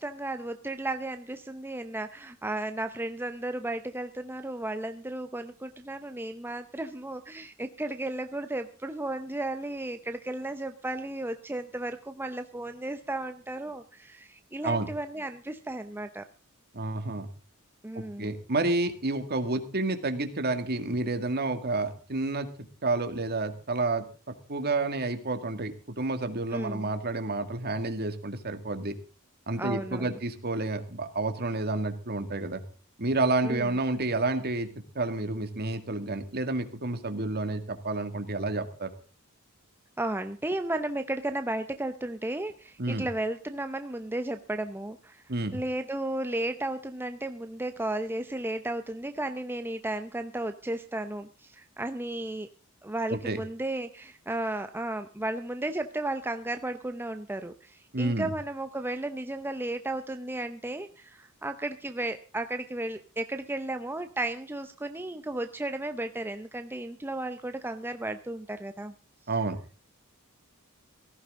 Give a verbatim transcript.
ఖచ్చితంగా అది ఒత్తిడిలాగే అనిపిస్తుంది. నా ఆహ్, నా ఫ్రెండ్స్ అందరూ బయటికెళ్తున్నారు. వాళ్ళందరూ కొనుక్కుంటున్నారు. నేను మాత్రము ఎక్కడికెళ్ళకూడదు. ఎప్పుడు ఫోను జేయాలి, ఎక్కడికెళ్ళినా చెప్పాలి. వచ్చేంత వరకు మళ్ళా ఫోను జేస్తా ఉంటారు. అవును. ఇలాంటివన్నీ అనిపిస్తాయన్నమాట. ఆహా! ఓకే. హ్మ్. మరి ఈ ఒక ఒత్తిడిని తగ్గించడానికి మీరేదన్నా ఒక చిన్న చిట్కాలు లేదా చాలా తక్కువగానే అయిపోతుంటాయి. కుటుంబ సభ్యుల్లో మనం హ్మ్. మాట్లాడే మాటలు హ్యాండిల్ చేసుకుంటే సరిపోద్ది. అంత ఎక్కువగా అవునవును. తీసుకోలే బ అవసరం లేదన్నట్లు ఉంటాయి గదా! మీరు హ్మ్. అలాంటివేమన్నా ఉంటే ఎలాంటి చిట్కాలు మీరు మీ స్నేహితులకు గాని, లేదా మీ కుటుంబ సభ్యుల్లోనే చెప్పాలనుకుంటే ఎలా జెప్తారు? ఆ! అంటే మనం ఎక్కడికైనా బయటకెళ్తుంటే, హ్మ్. ఇట్లా వెళ్తున్నామని ముందే చెప్పడము. హ్మ్. లేదు లేట్ అవుతుందంటే ముందే కాల్ చేసి లేట్ అవుతుంది. కానీ నేను ఈ టైంకంతా వచ్చేస్తాను అని వాళ్ళకి ఓకే. ముందే ఆహ్, ఆ! వాళ్ళకి ముందే చెప్తే వాళ్ళు కంగారు పడకుండా ఉంటారు. ఇంకా హ్మ్. మనం ఒకవేళ నిజంగా లేట్ అవుతుంది అంటే అక్కడికి వె అక్కడికి వెళ్ ఎక్కడికెళ్ళామో టైం చూసుకొని ఇంక వచ్చేయడమే బెటర్. ఎందుకంటే ఇంట్లో వాళ్ళు కూడా కంగారు పడుతూ ఉంటారు గదా! అవును.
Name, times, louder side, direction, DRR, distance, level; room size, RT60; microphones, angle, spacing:
voice 1, 0.0-16.2 17.8-18.3 26.5-26.9 29.6-30.2 33.4-33.7 40.0-52.5 52.8-68.9, right 1 dB, 10° right, 8 dB, 0.7 m, -34 dB
voice 2, 16.7-17.3 18.0-22.5 22.8-24.1 24.5-28.9 29.5-32.6 33.0-34.7 35.0-38.9 42.8-43.1 45.3-45.6 53.1-53.4 57.9-58.3 69.3-69.6, right 2 dB, 45° right, 8 dB, 2.1 m, -30 dB
17.5 x 14.5 x 3.7 m, 0.37 s
head